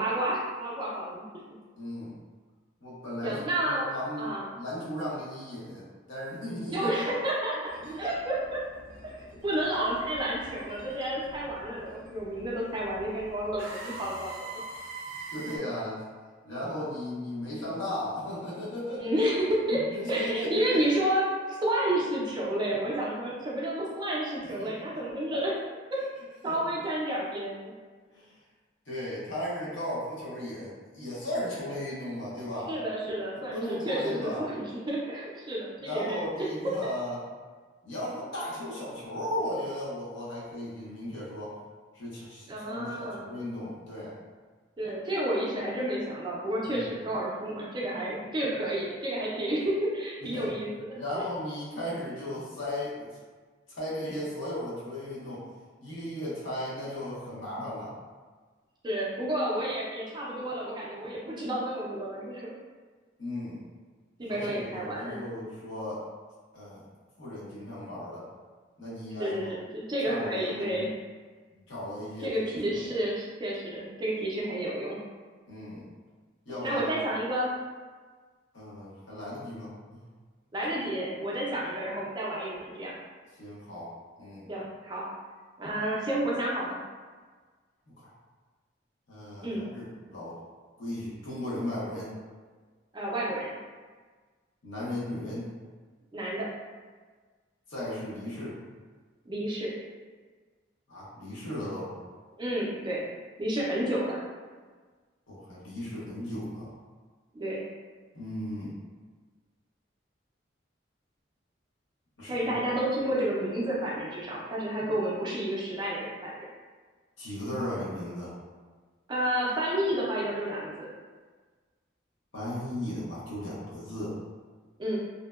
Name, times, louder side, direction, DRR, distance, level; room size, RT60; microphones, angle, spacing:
voice 1, 0.0-1.4 3.2-4.5 6.7-8.6 9.0-14.3 19.0-19.8 20.1-25.5 26.4-27.7 32.7-36.5 36.8-36.9 42.5-43.2 44.8-50.7 51.2-51.3 58.8-62.5 64.2-65.2 69.2-70.9 72.2-75.0 76.6-77.5 80.5-82.9 84.5-85.1 85.6-86.8 89.4-89.7 92.9-93.6 96.1-96.5 99.3-99.7 102.4-103.0 103.4-104.2 107.3-107.6 112.3-116.3 119.1-120.9 124.8-125.0, right 1 dB, 25° right, -5 dB, 0.4 m, -30 dB
voice 2, 1.8-2.2 2.8-7.0 7.8-7.9 15.3-16.0 16.4-19.1 19.7-20.8 24.6-24.7 26.4-26.6 28.1-28.3 28.9-32.7 33.5-34.4 35.8-37.2 37.8-41.6 41.9-44.1 46.6-46.9 50.2-50.5 50.9-53.2 53.7-55.4 55.8-57.9 63.2-63.6 64.3-66.1 66.5-66.8 67.2-68.3 68.8-69.5 70.1-70.8 71.5-72.3 72.6-72.7 75.5-75.8 76.5-76.9 78.5-80.0 83.4-84.5 88.0-88.1 89.1-90.4 90.8-92.2 94.6-95.5 97.7-98.6 100.9-101.9 105.3-106.7 108.1-108.8 112.2-112.5 117.2-118.4 122.3-124.2, left 1 dB, 75° left, -8 dB, 0.9 m, -36 dB
sound 1, 7.7-15.6, right 2 dB, 90° right, 0.4 m, -45 dB
2.7 x 2.1 x 2.2 m, 1.4 s
head